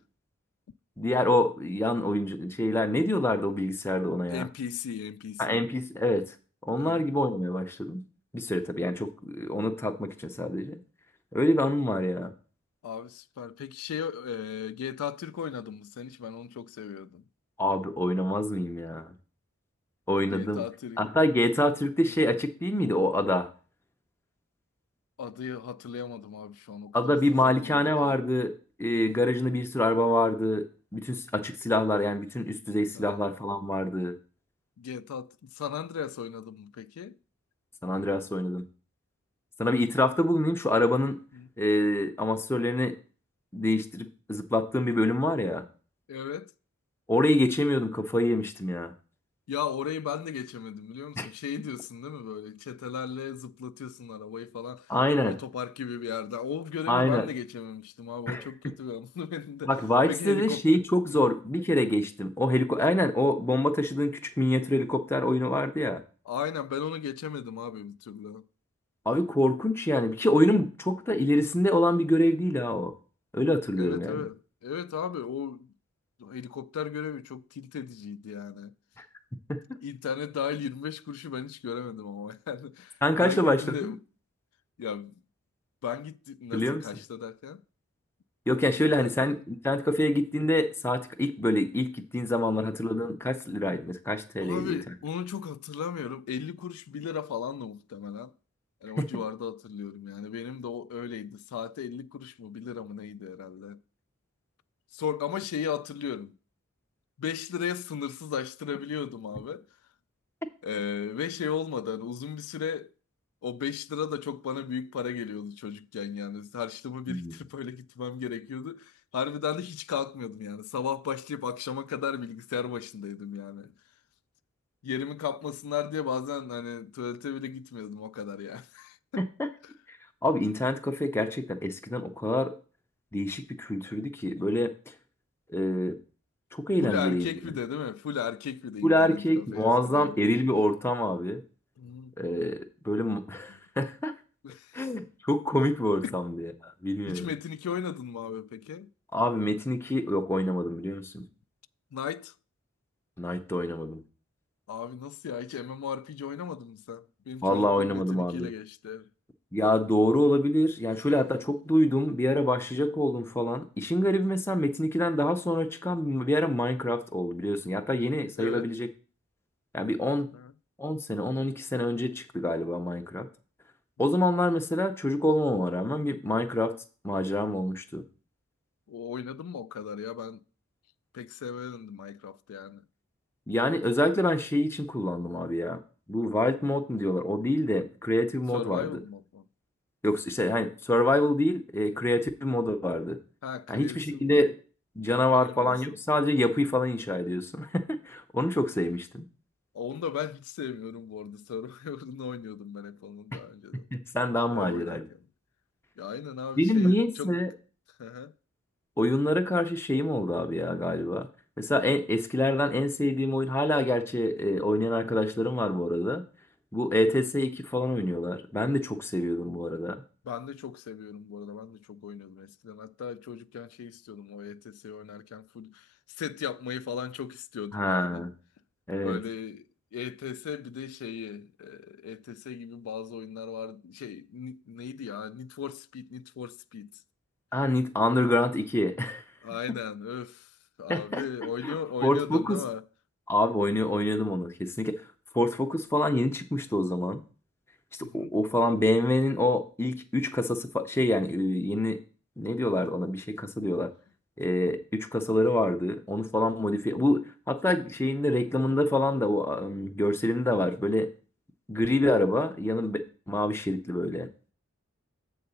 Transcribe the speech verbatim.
Diğer o yan oyuncu şeyler ne diyorlardı o bilgisayarda ona ya? N P C, N P C. Ha, N P C, evet. Onlar gibi oynamaya başladım. Bir süre tabii yani çok e, onu tatmak için sadece. Öyle bir anım var ya. Abi süper. Peki şey e, G T A Türk oynadın mı sen hiç? Ben onu çok seviyordum. Abi oynamaz mıyım ya? Oynadım. G T A Türk Hatta G T A Türk'te şey açık değil miydi o ada? adı hatırlayamadım abi şu an o kadar Ada bir uzun zaman oldu malikane ki. vardı. E, garajında bir sürü araba vardı. Bütün açık silahlar yani bütün üst düzey Evet. silahlar falan vardı. G T A San Andreas oynadın mı peki? San Andreas oynadım. Sana bir itirafta bulunayım. Şu arabanın Hı. e, amortisörlerini değiştirip zıplattığım bir bölüm var ya. Evet. Orayı geçemiyordum. Kafayı yemiştim ya. Ya orayı ben de geçemedim biliyor musun? Şey diyorsun değil mi böyle çetelerle zıplatıyorsun arabayı falan Aynen. otopark gibi bir yerde. O görevi ben de Aynen. geçememiştim abi. O çok kötü bir anı benim de. Bak Vice Peki City'de helikopter... şeyi çok zor. Bir kere geçtim. O heliko Aynen o bomba taşıdığın küçük minyatür helikopter oyunu vardı ya. Aynen ben onu geçemedim abi bir türlü. Abi korkunç yani. Bir şey oyunun çok da ilerisinde olan bir görev değil ha o. Öyle hatırlıyorum Evet yani. evet. Evet abi o helikopter görevi çok tilt ediciydi yani. İnternet dahil yirmi beş kuruşu ben hiç göremedim ama yani. Sen Ben kaçla gittim de başladın? ya ben gittim Biliyor nasıl musun? kaçta derken Yok yani şöyle hani ben sen internet kafeye gittiğinde saat ilk böyle ilk gittiğin zamanlar hatırladığın kaç liraydı mesela kaç T L'ydi abi internet? onu çok hatırlamıyorum. elli kuruş bir lira falan da muhtemelen. Yani o civarda hatırlıyorum yani. Benim de o öyleydi. Saate elli kuruş mu bir lira mı neydi herhalde. Sor ama şeyi hatırlıyorum. beş liraya sınırsız açtırabiliyordum abi. Ee, ve şey olmadı. Hani uzun bir süre o beş lira da çok bana büyük para geliyordu çocukken yani. Harçlığımı Hmm. biriktirip öyle gitmem gerekiyordu. Harbiden de hiç kalkmıyordum yani. Sabah başlayıp akşama kadar bilgisayar başındaydım yani. Yerimi kapmasınlar diye bazen hani tuvalete bile gitmiyordum o kadar yani. Abi internet kafe gerçekten eskiden o kadar değişik bir kültürdü ki böyle e, çok Full erkek bir eğlenceliydi. de değil mi? Full erkek bir de Full internet erkek, kafe muazzam eskiden. eril bir ortam abi. Hı. E, böyle mu- çok komik bir ortamdı ya. Hiç Bilmiyorum. Metin iki oynadın mı abi peki? Abi Metin iki yok oynamadım biliyor musun? Knight. Knight'da oynamadım. Abi nasıl ya? Hiç MMORPG oynamadın mı sen? Benim Vallahi çocukluğum Metin oynamadım iki abi. ile geçti. Ya doğru olabilir. Yani şöyle hatta çok duydum. Bir ara başlayacak oldum falan. İşin garibi mesela Metin ikiden daha sonra çıkan bir ara Minecraft oldu biliyorsun. Ya hatta yeni Evet. sayılabilecek yani bir on Hı. on sene on on iki sene önce çıktı galiba Minecraft. O zamanlar mesela çocuk olmamama rağmen bir Minecraft maceram olmuştu. O oynadın mı o kadar ya? Ben pek sevemedim Minecraft yani. Yani özellikle ben şey için kullandım abi ya. Bu Wild Mode mu diyorlar? O değil de Creative Mode Survival vardı. mod mu? Yoksa işte hani survival değil, e, kreatif bir modu vardı. Ha Yani hiçbir Creative şekilde canavar falan yok. bilmiyorsun. Sadece yapıyı falan inşa ediyorsun. Onu çok sevmiştim. Onu da ben hiç sevmiyorum bu arada. Survivor'ını oynuyordum ben hep onun daha önceden. Sen daha LoL maceracı. oynarken. Ya aynen abi Benim şey çok... niyeyse Hı hı. oyunlara karşı şeyim oldu abi ya galiba. Mesela en, eskilerden en sevdiğim oyun hala gerçi e, oynayan arkadaşlarım var bu arada. Bu E T S iki falan oynuyorlar. Ben de çok seviyordum bu arada. Ben de çok seviyorum bu arada. Ben de çok oynuyordum eskiden. Hatta çocukken şey istiyordum. O E T S'yi oynarken full set yapmayı falan çok istiyordum yani. Ha, evet. Böyle E T S bir de şeyi e, ETS gibi bazı oyunlar var. Şey ni- neydi ya? Need for Speed, Need for Speed. Ha, Need Underground iki. Aynen. Öf. Abi oynuyor Ford oynuyordun değil Focus mi? abi oynuyor oynadım onu kesinlikle. Ford Focus falan yeni çıkmıştı o zaman. İşte o, o falan B M W'nin o ilk üç kasası fa- şey yani e, yeni ne diyorlar ona bir şey kasa diyorlar. E, üç kasaları vardı. Onu falan modifiye. Bu hatta şeyinde reklamında falan da o um, görselinde de var. Böyle gri bir araba yanı be- mavi şeritli böyle.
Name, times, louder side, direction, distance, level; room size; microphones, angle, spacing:
voice 1, 1.0-4.5 5.4-6.3 6.6-8.0 8.3-10.8 11.3-12.3 17.6-19.1 20.1-20.6 21.0-23.5 26.9-34.1 37.8-38.6 39.6-41.2 41.6-42.9 43.5-45.6 47.1-48.9 51.2-51.3 54.9-55.4 56.9-57.3 58.3-58.5 59.7-66.0 69.1-72.9 73.3-74.2 79.0-79.1 79.5-79.6 83.0-83.9 86.5-86.8 88.5-94.8 99.0-99.1 117.1-117.3 129.2-129.3 130.2-132.5 133.1-134.7 135.5-136.0 136.5-137.3 138.8-141.4 142.2-144.1 144.7-147.3 149.1-151.3 153.2-154.0 157.4-158.5 159.5-168.9 169.7-170.3 170.8-173.3 174.0-176.7 177.0-178.0 183.5-185.8 186.1-189.0 190.0-193.2 193.7-194.5 195.0-199.3 203.3-203.4 203.9-205.0 206.6-207.5 209.0-211.3 211.6-216.2 216.7-220.0 227.7-228.3 228.9-229.2 237.5-239.2 240.9-241.2 241.6-241.8 242.0-242.6 243.3-245.0 245.3-247.2 248.0-252.0 252.4-253.9 254.4-261.1 261.7-264.3, left 1 dB, 10° left, 0.5 m, -26 dB
voice 2, 4.3-5.6 6.8-7.0 12.8-17.2 20.3-21.0 22.0-22.1 25.2-28.1 32.9-33.2 34.8-37.2 41.3-41.5 46.1-46.5 49.5-54.9 55.2-59.7 60.1-60.8 61.1-61.3 66.3-68.4 73.7-75.7 76.2-78.7 79.8-84.0 84.8-85.1 85.8-87.6 88.9-89.1 94.4-98.3 98.8-103.8 104.9-106.3 107.2-109.7 110.6-112.9 113.4-123.7 124.8-129.2 136.8-140.3 141.8-142.1 143.5-143.6 144.4-144.9 146.0-146.1 147.1-148.9 151.9-152.3 154.7-159.1 168.4-168.7 170.3-170.5 178.9-180.4 181.1-182.8 188.5-189.5 193.4-194.4 195.3-196.0 199.7-203.9 204.5-205.0 206.0-207.3 208.0-208.3 220.2-225.9 226.2-228.3 229.0-229.6 229.9-236.9 239.4-240.5 240.8-242.8 248.0-248.3, left 8 dB, 90° left, 0.3 m, -36 dB
7.6 x 3.9 x 6.7 m
head